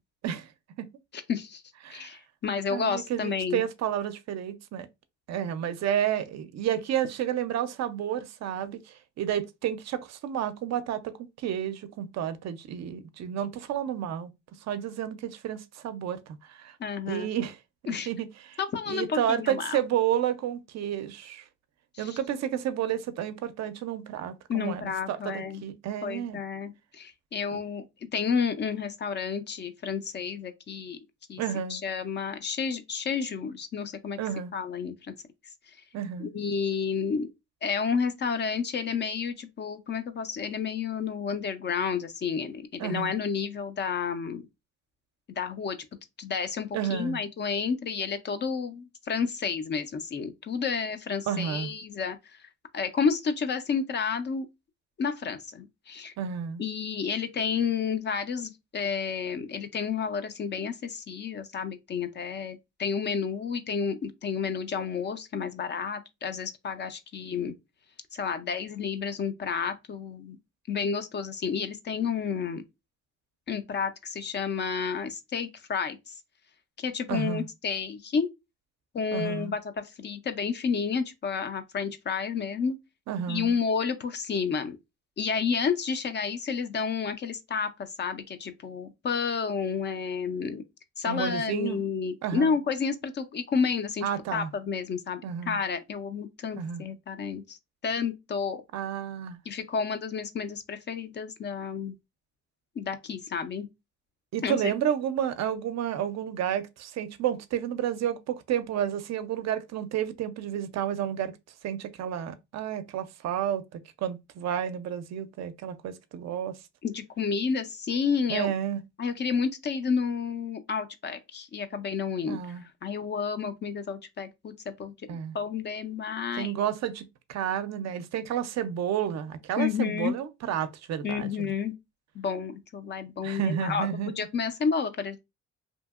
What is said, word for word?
Mas eu Ai, é que gosto a gente tem também. as palavras diferentes, né? É, mas é. E aqui é- chega a lembrar o sabor, sabe? E daí tu tem que te acostumar com batata com queijo, com torta de, de... Não tô falando mal, tô só dizendo que é diferença de sabor, tá? Aham. E, Só falando e um pouquinho torta de mal. cebola com queijo. Eu nunca pensei que a cebola ia ser tão importante num prato como Num é nessa prato, torta é. daqui. Pois É. é. Eu tenho um, um restaurante francês aqui que se Aham, chama Chez, Chez Jules, não sei como é que se aham, fala em francês. aham, E é um restaurante, ele é meio tipo, como é que eu posso? Ele é meio no underground, assim, ele, ele não é aham, no nível da, da rua, tipo, tu, tu desce um pouquinho, aham, aí tu entra e ele é todo francês mesmo, assim, tudo é aham, francês, é, é como se tu tivesse entrado na França. aham, E ele tem vários, é, ele tem um valor assim bem acessível, sabe? Tem até tem um menu e tem um, tem um menu de almoço que é mais barato. Às vezes tu paga acho que, sei lá, dez libras um prato, bem gostoso assim. E eles têm um, um prato que se chama steak fries, que é tipo um aham, steak com aham, batata frita bem fininha, tipo a a French fries mesmo, e um aham. molho por cima. E aí, antes de chegar a isso, eles dão aqueles tapas, sabe? Que é tipo pão, é, Um molhozinho? salame, não, Aham. coisinhas pra tu ir comendo, assim, Ah, tipo tá. tapas mesmo, sabe? Aham, Cara, eu amo tanto esse aham. restaurante, tanto, Ah, que ficou uma das minhas comidas preferidas da, daqui, sabe? e tu Não sei. lembra alguma, alguma, algum lugar que tu sente? Bom, tu teve no Brasil há pouco tempo, mas assim, algum lugar que tu não teve tempo de visitar, mas é um lugar que tu sente aquela, ah, aquela falta, que quando tu vai no Brasil tem aquela coisa que tu gosta. De comida, sim, eu. É, Ai, eu queria muito ter ido no Outback e acabei não indo. ah, Ai, eu amo a comida do Outback. Putz, é bom, de- é. bom Quem demais. gosta de carne, né? Eles têm aquela cebola. Aquela Uhum, cebola é um prato de verdade, né? uhum. Bom, aquilo lá é bom demais. Ó, eu podia comer a cebola, por exemplo.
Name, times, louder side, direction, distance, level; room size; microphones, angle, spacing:
voice 1, 1.1-1.6 1.9-3.6 16.8-17.3 17.9-18.1 18.6-19.8 21.9-22.2 24.5-25.6 26.0-27.9 28.1-31.0 31.3-31.4 31.7-34.2 34.5-34.9 36.2-37.3 37.6-44.4 45.4-45.8 46.2-54.5 55.0-56.1 56.6-67.5 68.1-70.4 70.7-72.6 73.5-76.1 76.8-78.3 78.9-82.8 83.3-84.8 85.2-90.6 91.0-97.6 97.8-98.6 99.5-101.9 102.8-103.7 104.4-104.7 116.8-118.5 119.0-122.4 122.8-126.5 129.6-130.2 131.0-131.7 132.2-135.2, left 6 dB, 35° left, 0.4 m, -31 dB
voice 2, 1.8-2.2 2.7-4.9 5.3-14.3 14.7-16.8 17.1-17.6 18.1-18.6 18.9-21.5 22.0-26.4 27.5-27.6 31.4-31.8 34.2-34.5 35.9-36.3 42.8-43.1 46.7-47.2 51.3-51.7 56.2-56.6 77.1-77.5 79.1-79.6 83.1-83.6 91.1-91.8 92.2-92.6 94.0-94.5 95.2-95.6 96.6-96.8 98.7-99.4 104.3-111.4 111.6-116.6 118.3-118.8 122.3-122.6 125.1-125.4 126.4-131.5 133.2-134.1, right 9 dB, 60° right, 0.4 m, -31 dB
2.7 x 2.6 x 2.3 m
cardioid pair, 90°, 30 cm